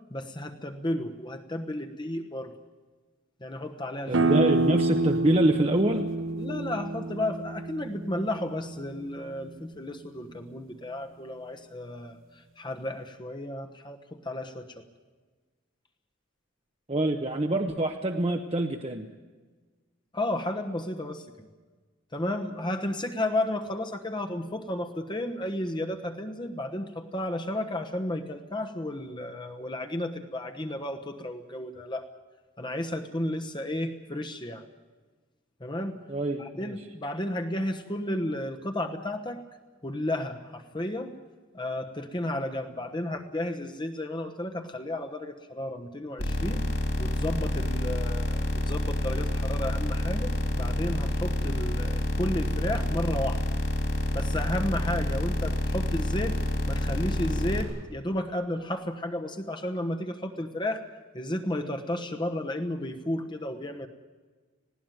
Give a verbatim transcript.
بس هتتبله وهتتبل الدقيق برضه، يعني حط عليها نفس التتبيله اللي في الاول. لا لا حط بقى اكنك بتملحه بس الفلفل الاسود والكمون بتاعك، ولو عايزها حرقه شويه هتحط عليها شويه شطه. طيب يعني برضه هحتاج ميه بتلج تاني؟ اه حاجات بسيطه بس كده. تمام. هتمسكها بعد ما تخلصها كده هتنفضها نفضتين، اي زيادات هتنزل، بعدين تحطها على شبكه عشان ما يكلكعش والعجينه تبقى عجينه بقى وتطرى والجو ده، لا انا عايزها تكون لسه ايه فريش يعني. تمام. طيب بعدين بعدين هتجهز كل القطع بتاعتك كلها حرفيا، آه تركنها على جنب. بعدين هتجهز الزيت زي ما انا قلت لك، هتخليه على درجه حراره مئتين وعشرين وتظبط تظبط درجات الحراره اهم حاجه. بعدين هتحط كل الفراخ مره واحده، بس اهم حاجه وانت بتحط الزيت ما تخليش الزيت يا دوبك قبل الحرف بحاجه بسيطه، عشان لما تيجي تحط الفراخ الزيت ما يطرطش بره، لانه بيفور كده وبيعمل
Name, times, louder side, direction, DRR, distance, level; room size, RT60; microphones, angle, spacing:
voice 1, 0.1-2.5 3.4-4.5 6.4-14.7 20.1-21.5 22.1-32.0 32.6-34.6 35.6-36.0 36.4-39.4 39.8-41.1 41.5-46.7 47.0-53.4 54.1-60.9 61.1-63.9, left 1 dB, 25° left, 5 dB, 1.2 m, -33 dB
voice 2, 4.1-6.1 16.9-19.1 36.1-36.8, right 1 dB, 30° right, 4 dB, 1.0 m, -26 dB
sound 1, 4.1-9.5, right 3 dB, 75° right, 0.9 m, -28 dB
sound 2, 46.2-57.6, left 1 dB, 60° left, 4.0 m, -28 dB
19.5 x 16.5 x 9.2 m, 1.4 s
head